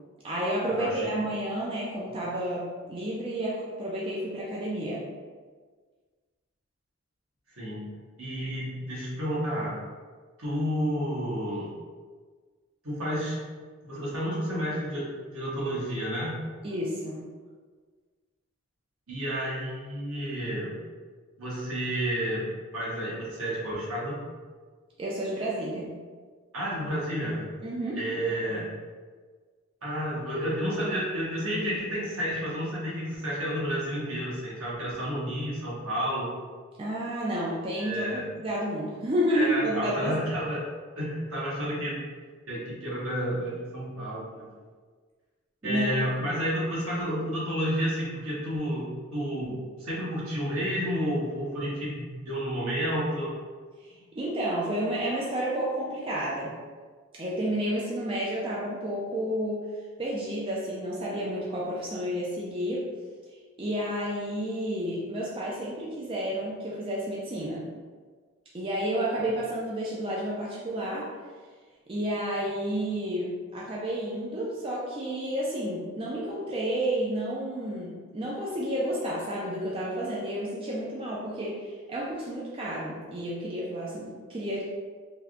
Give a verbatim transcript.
Aí eu aproveitei a Imagino. manhã, né, como estava livre e aco aproveitei e fui para academia. Sim. E deixa eu te perguntar, tu, tu faz, você está no último semestre de, de odontologia, né? Isso. E aí você faz aí, você é de qual estado? Eu sou de Brasília. Ah, de Brasília. Uhum. É, ah, eu, eu não sabia. Eu, eu sei que aqui tem sede, mas eu não sabia que você acha que era no Brasil inteiro, assim. Achava que era só no Rio, São Paulo. Ah, não, tem em todo É, lugar do mundo. é, Todo lugar tava, do Brasil. tava, tava achando que, que, que era da, da de São Paulo, tadinho. Não. É, mas aí você faz odontologia assim, porque tu, tu sempre curtiu mesmo, ou, ou foi que deu no momento? Então, foi uma, é uma história um pouco complicada. Eu terminei o ensino médio, eu estava um pouco perdida, assim, não sabia muito qual profissão eu ia seguir. E aí, meus pais sempre quiseram que eu fizesse medicina. E aí, eu acabei passando no vestibular de uma particular. E aí, acabei indo, só que, assim, não me encontrei, não, não conseguia gostar, sabe, do que eu estava fazendo. E eu me sentia muito mal, porque é um curso muito caro. E eu queria falar assim, queria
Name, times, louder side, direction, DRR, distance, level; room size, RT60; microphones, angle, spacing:
voice 1, 0.2-5.0 16.6-17.2 25.0-25.9 27.6-28.0 28.4-28.6 36.8-40.2 45.6-46.4 53.8-56.5 57.2-62.8 63.3-67.7 68.5-71.1 71.9-84.6, right 1 dB, 25° right, -6 dB, 0.4 m, -31 dB
voice 2, 8.2-9.8 10.4-11.7 12.8-13.4 13.8-16.4 19.1-20.7 21.4-22.4 22.7-24.2 26.5-27.4 27.9-28.6 29.8-36.3 37.8-38.2 39.3-40.6 41.0-42.0 42.5-44.4 45.6-53.3, equal, 80° right, -7 dB, 1.1 m, -30 dB
3.3 x 2.6 x 2.4 m, 1.5 s
head